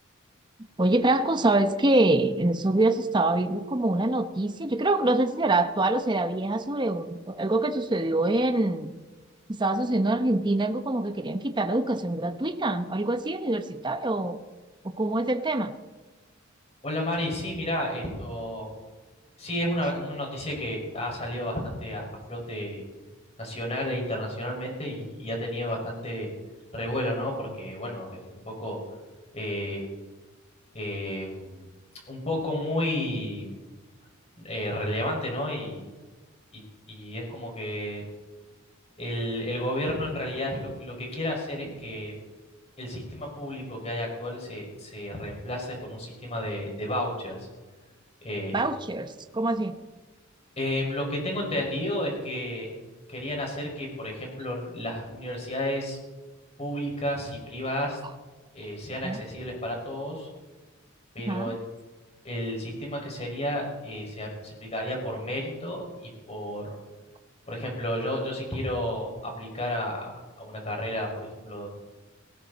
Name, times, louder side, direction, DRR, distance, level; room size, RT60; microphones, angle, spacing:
voice 1, 0.8-8.9 9.6-14.4 15.0-15.7 48.5-49.8 59.0-59.2 61.3-61.6, right 2 dB, 20° right, 8 dB, 0.9 m, -25 dB
voice 2, 16.8-18.7 19.4-22.8 23.4-26.3 26.7-28.8 29.3-29.8 30.7-31.7 32.1-33.6 34.4-35.8 36.5-36.6 36.9-38.0 39.0-42.1 42.8-47.4 48.2-48.6 50.6-52.7 53.1-56.0 56.6-58.0 58.5-60.3 61.1-61.6 62.2-65.8 66.3-66.8 67.5-70.1 70.4-71.7, left 1 dB, 30° left, 0 dB, 5.5 m, -32 dB
18.5 x 18.0 x 4.2 m, 1.3 s
head